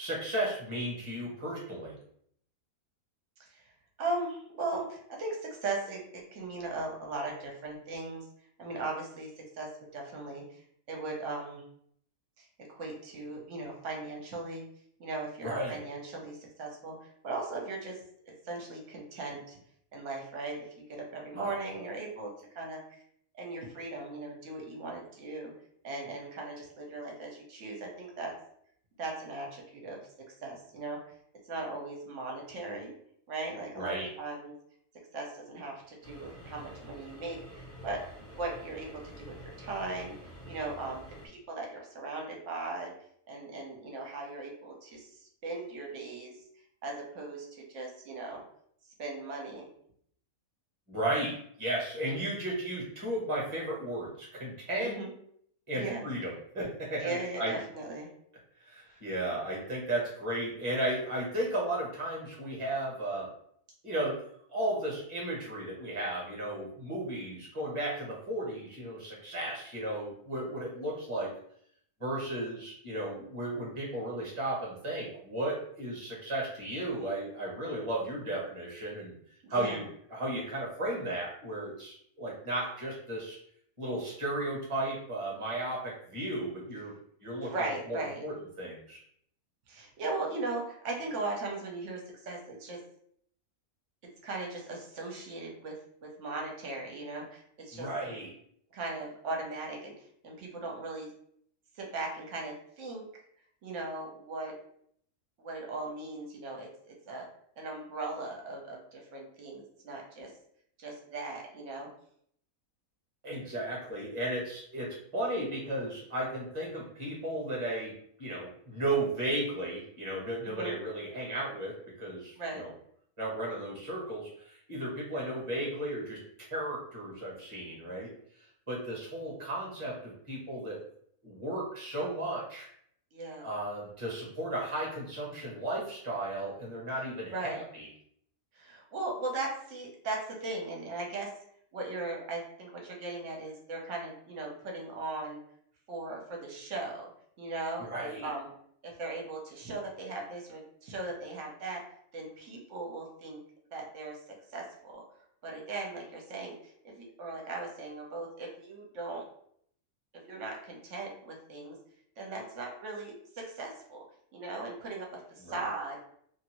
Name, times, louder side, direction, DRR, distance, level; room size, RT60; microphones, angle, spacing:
voice 1, 0.0-1.9 15.4-15.8 21.3-21.5 21.8-22.0 33.7-34.1 50.9-55.0 55.7-57.6 58.6-63.3 63.8-64.2 64.5-71.3 72.0-79.1 79.5-79.8 80.1-83.4 83.8-86.9 87.2-89.0 97.7-98.3 113.2-117.9 118.2-122.7 123.2-126.2 126.5-128.1 128.7-130.8 131.2-132.7 133.4-137.9 147.8-148.3 165.4-165.6, right 1 dB, 25° right, -3 dB, 0.9 m, -34 dB
voice 2, 3.4-3.7 4.0-8.2 8.6-11.6 12.4-12.5 12.7-14.6 15.0-18.0 18.3-19.6 19.9-22.8 23.3-25.5 25.8-28.3 29.0-31.1 31.5-32.9 33.3-34.5 35.1-40.1 40.5-42.9 43.3-46.3 46.8-48.4 49.0-49.7 54.8-55.1 55.7-56.0 57.0-58.1 79.4-79.8 87.4-88.2 89.7-92.8 94.2-95.7 96.0-97.9 98.7-101.1 101.8-103.0 103.6-104.5 105.4-106.7 107.1-107.3 107.6-110.3 110.8-111.9 120.4-120.8 122.4-122.6 133.1-133.5 137.3-137.6 138.5-141.3 141.7-145.4 145.9-147.1 147.4-148.5 148.8-151.8 152.1-153.4 153.7-154.2 154.5-155.0 155.4-159.2 160.2-161.8 162.2-164.0 164.3-165.2 165.5-166.0, right 2 dB, 60° right, 0 dB, 1.0 m, -38 dB
sound 1, 36.0-41.3, equal, 35° left, 0.9 m, -48 dB
2.8 x 2.5 x 2.9 m, 0.67 s
omnidirectional pair, 1.5 m